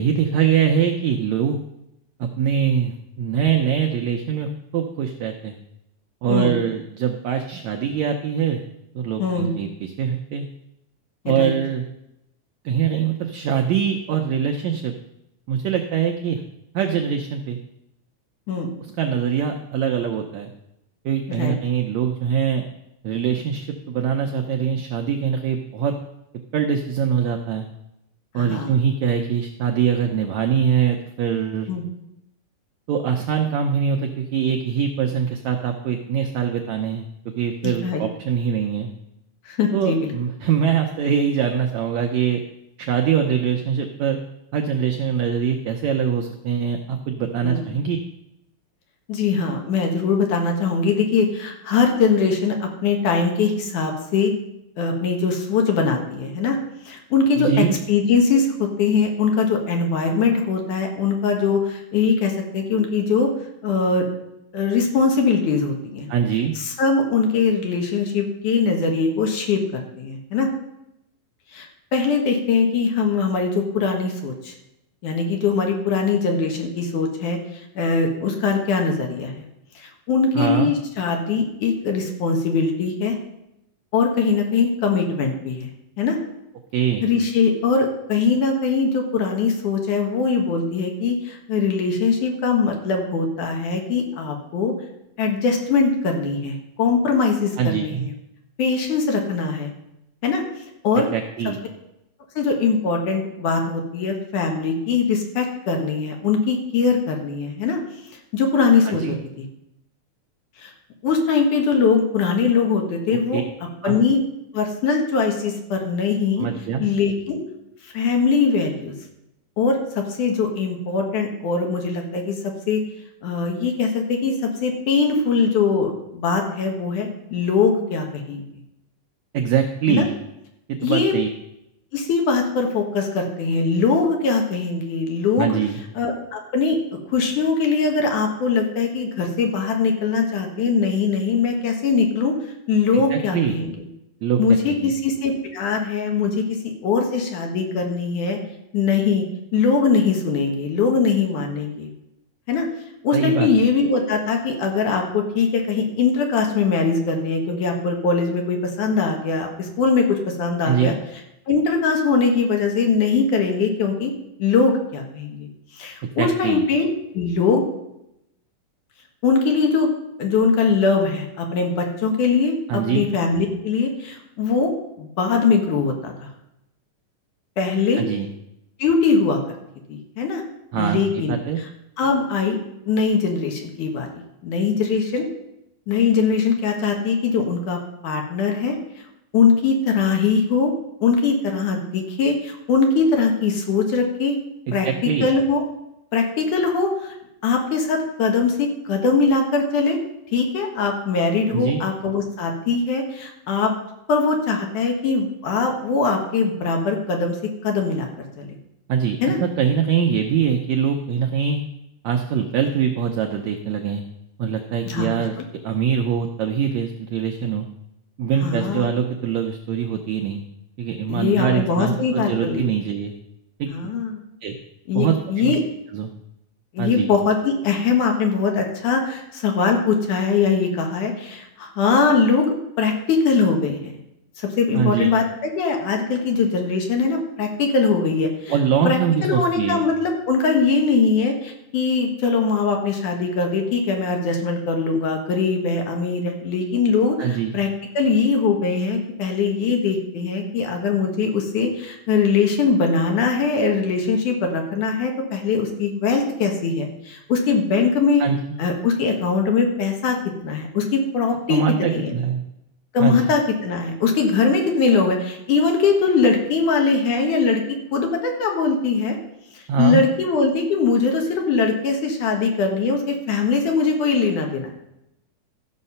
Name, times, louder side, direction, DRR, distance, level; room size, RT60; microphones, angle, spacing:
voice 1, 0.0-1.6 2.2-5.6 6.2-8.6 8.9-10.5 11.3-11.9 12.6-14.9 15.5-16.4 16.7-17.6 18.8-20.5 21.0-22.6 23.0-25.9 26.5-27.7 28.3-31.7 32.9-38.9 39.7-42.4 42.8-44.2 44.5-48.0 57.4-57.8 66.1-66.5 80.3-80.7 86.7-87.0 97.6-98.1 100.9-101.6 108.9-109.1 113.1-113.4 113.8-114.0 116.4-116.8 129.3-130.1 130.7-131.3 135.4-135.8 142.9-143.6 144.2-144.4 144.7-144.9 153.1-153.5 160.6-160.9 166.2-166.6 172.7-173.0 178.0-178.3 180.7-181.6 194.7-195.3 201.5-201.8 208.9-211.6 212.0-214.0 214.4-215.4 215.6-217.7 218.2-220.4 220.8-223.1 223.6-223.9 224.4-224.6 224.9-225.6 225.9-226.1 226.8-227.1 234.7-235.1 238.5-239.8 247.2-247.5 258.2-258.6 261.5-262.4 263.0-263.3 269.7-270.0, right 8 dB, 90° right, 3 dB, 1.6 m, -23 dB
voice 2, 9.2-9.5 11.3-11.5 18.5-18.7 21.3-21.6 28.4-28.8 31.7-31.8 37.6-38.0 39.5-40.1 47.4-47.7 49.1-54.3 54.8-56.6 56.9-63.3 63.6-64.1 64.5-66.1 66.6-70.5 71.5-74.5 75.0-77.4 77.8-79.4 79.8-83.2 83.9-85.7 86.0-86.2 87.0-94.7 95.2-98.1 98.6-99.7 100.2-100.4 100.8-101.1 102.4-107.8 108.3-109.2 110.6-110.7 111.0-113.4 113.8-114.2 114.5-116.5 116.8-117.4 117.9-118.9 119.6-122.3 122.7-122.8 123.2-128.4 129.9-130.1 130.8-131.1 131.9-135.6 136.0-136.8 137.1-142.3 142.7-143.7 144.4-148.4 148.7-149.2 149.5-151.9 152.5-152.7 153.0-160.9 161.5-164.1 164.4-165.5 165.7-167.6 169.2-169.9 170.2-174.7 175.0-176.1 177.6-178.0 178.8-179.4 179.9-180.4 180.8-181.4 182.0-182.6 182.9-184.1 184.4-185.2 185.9-188.8 189.3-190.7 191.0-194.4 194.7-195.6 196.1-197.1 197.4-200.0 200.3-203.7 204.1-207.4 207.6-208.1 208.4-208.5 209.2-209.4 214.9-215.1 218.4-218.9 221.1-222.6 223.7-224.2 224.9-225.6 226.7-233.9 234.4-238.5 238.8-247.7 247.9-258.2 258.6-260.2 260.4-262.1 262.9-267.6 267.9-269.2 269.8-274.7, left 5 dB, 65° left, 3 dB, 2.6 m, -21 dB
13.5 x 6.5 x 5.5 m, 0.84 s
omnidirectional pair, 4.1 m